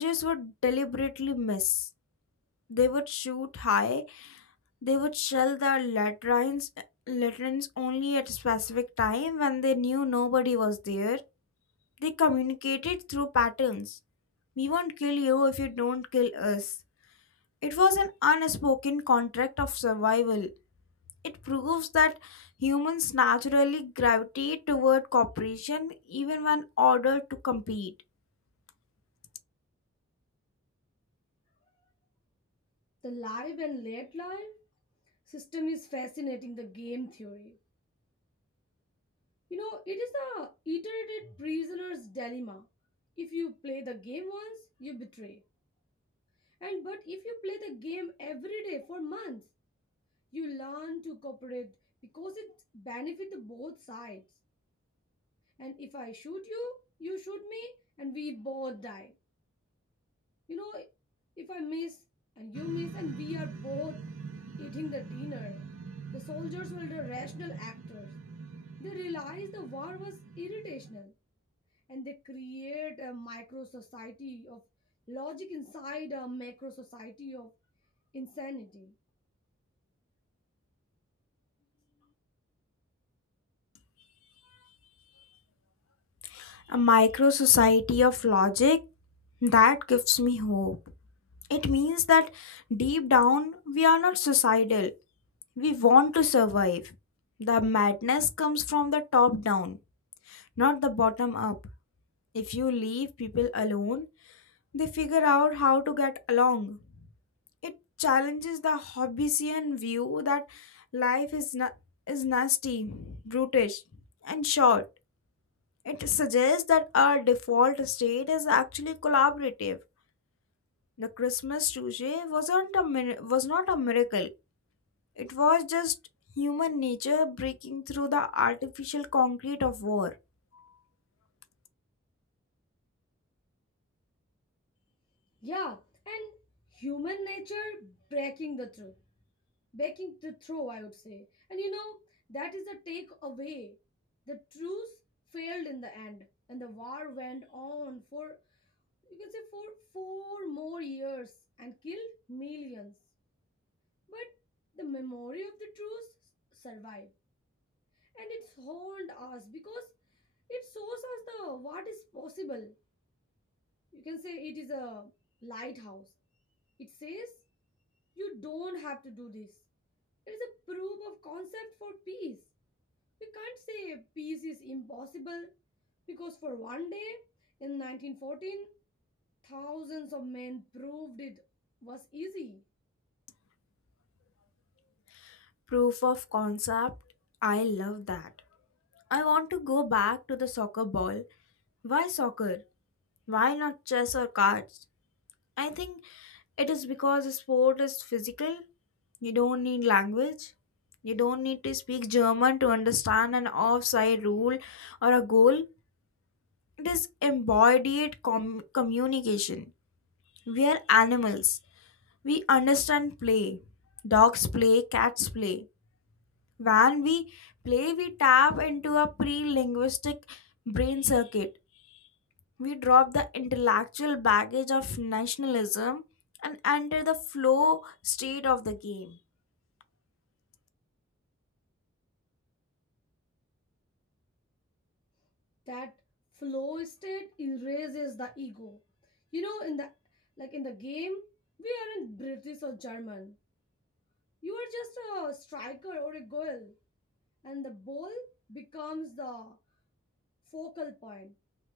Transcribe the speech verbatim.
Just would deliberately miss. They would shoot high, they would shell their latrines latrines only at a specific time when they knew nobody was there. They communicated through patterns. We won't kill you if you don't kill us. It was an unspoken contract of survival. It proves that humans naturally gravitate toward cooperation even when ordered to compete. The live and late live system is fascinating. The game theory, you know, it is the iterated prisoner's dilemma. If you play the game once, you betray, and but if you play the game every day for months, you learn to cooperate because it benefits both sides. And if I shoot you, you shoot me, and we both die. You know, if I miss and you miss, and we are both eating the dinner. The soldiers were the rational actors. They realized the war was irritational, and they create a micro society of logic inside a macro society of insanity. A micro society of logic that gives me hope. It means that deep down we are not suicidal. We want to survive. The madness comes from the top down, not the bottom up. If you leave people alone, they figure out how to get along. It challenges the Hobbesian view that life is, na- is nasty, brutish, and short. It suggests that our default state is actually collaborative. The Christmas Tuesday wasn't a mir- was not a miracle. It was just human nature breaking through the artificial concrete of war. Yeah, and human nature breaking the truth. Breaking the throw, I would say. And you know, that is a takeaway. The truce failed in the end, and the war went on for, you can say, for four more years and killed millions. But the memory of the truce survived, and it's haunted us because it shows us the what is possible. You can say it is a lighthouse. It says you don't have to do this. It is a proof of concept for peace. We can't say peace is impossible because for one day in nineteen fourteen, thousands of men proved it was easy. Proof of concept. I love that. I want to go back to the soccer ball. Why soccer? Why not chess or cards? I think it is because sport is physical. You don't need language. You don't need to speak German to understand an offside rule or a goal. It is embodied com- communication. We are animals. We understand play. Dogs play, cats play. When we play, we tap into a pre linguistic brain circuit. We drop the intellectual baggage of nationalism and enter the flow state of the game. That flow state erases the ego. You know, in the like in the game, we aren't British or German. You are just a striker or a goal, and the ball becomes the focal point.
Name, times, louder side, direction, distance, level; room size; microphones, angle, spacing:
voice 1, 0.0-1.9 2.7-4.4 4.8-6.7 7.1-11.2 12.0-14.0 14.6-16.7 17.6-20.5 21.5-27.9 86.3-88.8 89.4-90.8 91.5-94.9 95.6-96.8 97.4-99.8 100.3-101.6 102.3-104.0 104.7-106.8 107.6-107.7 108.0-110.6 110.9-111.7 112.1-113.8 114.2-114.8 115.9-119.8 121.0-124.3 125.2-125.9 126.4-130.1 185.7-186.9 187.4-188.3 189.1-191.2 191.8-192.6 193.3-194.6 195.6-198.6 199.2-200.5 201.0-205.7 206.8-209.6 210.5-211.6 212.2-213.6 214.0-215.6 216.6-220.4 220.7-221.5 222.6-226.0 226.4-229.2, left 5 dB, 75° left, 0.5 m, -26 dB
voice 2, 33.0-34.5 35.3-37.6 39.5-42.7 43.2-45.4 46.6-49.4 50.3-51.7 52.1-54.2 55.6-59.1 60.5-60.9 61.4-62.0 62.4-64.0 64.6-65.7 66.1-68.1 68.8-71.1 71.9-74.6 75.1-77.5 78.1-78.9 135.4-136.4 136.7-138.9 139.7-142.0 142.3-143.7 144.3-144.9 145.3-148.4 149.1-151.3 151.6-152.9 154.1-154.3 154.7-156.1 156.5-157.1 158.1-159.9 160.5-162.7 163.9-165.1 165.4-166.1 167.0-167.3 168.2-169.5 170.3-172.4 173.2-175.5 176.1-177.2 177.6-178.7 179.4-181.4 181.8-182.6 235.7-235.9 236.3-238.8 239.3-239.9 240.4-241.2 241.6-243.4 244.4-246.7 247.4-249.6 250.5-251.3, left 2 dB, 25° left, 0.5 m, -40 dB
sound 1, 62.5-71.0, right 5 dB, 65° right, 0.4 m, -43 dB
2.9 x 2.1 x 3.2 m
head